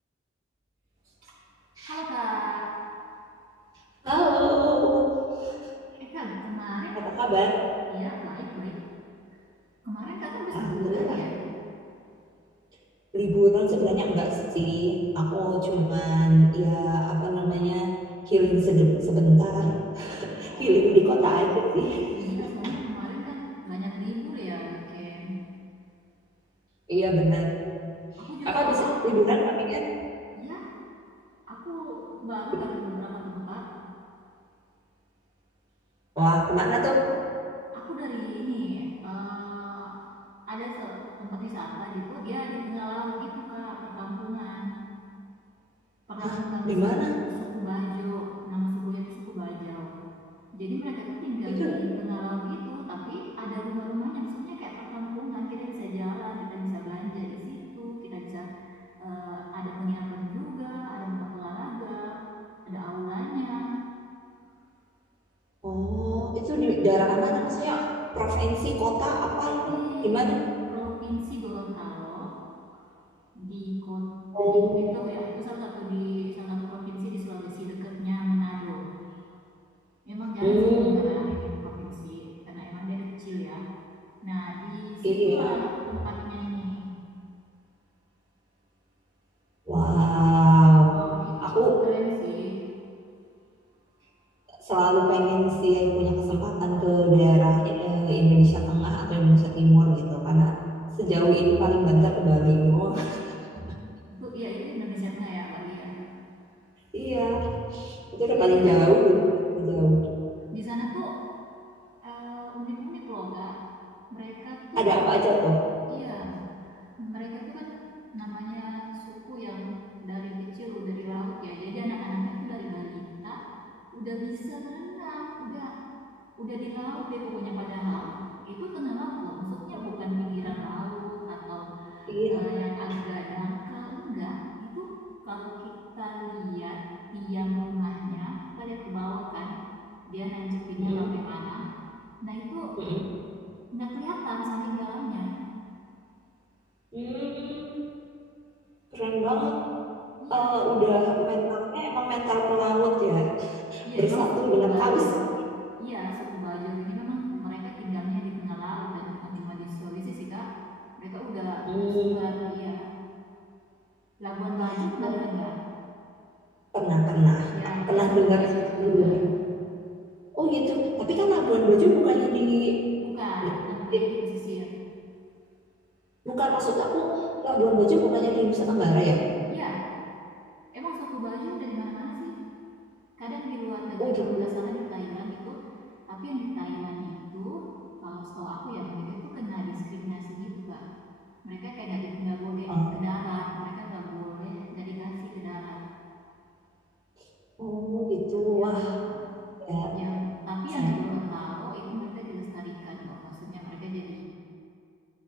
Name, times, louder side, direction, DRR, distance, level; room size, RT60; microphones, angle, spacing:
voice 1, 1.9-2.7 5.5-5.6 6.0-7.0 7.3-8.7 9.8-11.4 20.4-21.0 22.1-25.4 28.2-28.9 30.3-30.7 31.5-33.7 37.7-40.0 40.5-44.8 46.1-50.0 50.5-58.7 59.0-62.2 62.7-63.8 69.6-70.3 70.7-72.3 73.3-74.1 74.4-78.9 80.1-83.7 84.2-86.9 90.8-92.6 104.1-106.0 108.3-108.7 110.5-111.2 112.0-113.6 114.1-114.9 115.9-116.5 116.7-117.8 118.1-123.5 123.9-125.8 126.4-134.9 135.2-136.8 137.1-139.6 140.1-141.9 142.2-142.8 143.7-145.4 150.2-150.5 153.8-155.3 155.8-160.6 161.0-163.0 164.2-165.5 167.5-169.2 173.0-174.8 179.5-179.8 180.7-182.3 183.2-185.6 186.1-187.7 188.0-190.9 191.4-195.8 198.4-199.3 199.9-204.2, equal, 45° right, -9 dB, 1.9 m, -35 dB
voice 2, 4.0-5.1 5.4-5.5 6.9-7.6 10.5-11.1 13.1-17.9 18.3-22.1 22.6-22.7 26.9-27.6 28.4-28.8 29.0-29.8 36.2-37.1 46.2-47.1 51.6-51.7 65.6-67.9 68.1-70.4 74.3-74.9 80.4-81.2 85.0-85.5 89.7-91.0 91.4-91.7 94.6-100.6 101.0-103.2 103.5-103.8 106.9-109.2 109.5-110.1 114.8-115.6 129.7-129.8 130.4-130.6 132.1-132.4 140.8-141.1 142.8-143.1 146.9-147.6 148.9-149.6 150.3-155.1 161.6-162.2 165.0-165.1 166.7-168.4 168.8-169.3 170.3-172.8 173.9-174.0 176.2-179.2 184.0-184.6 192.7-193.0 197.6-198.9 199.6-200.0 200.8-200.9, right 1 dB, 20° right, -6 dB, 3.1 m, -23 dB
17.5 x 13.5 x 2.4 m, 2.4 s
head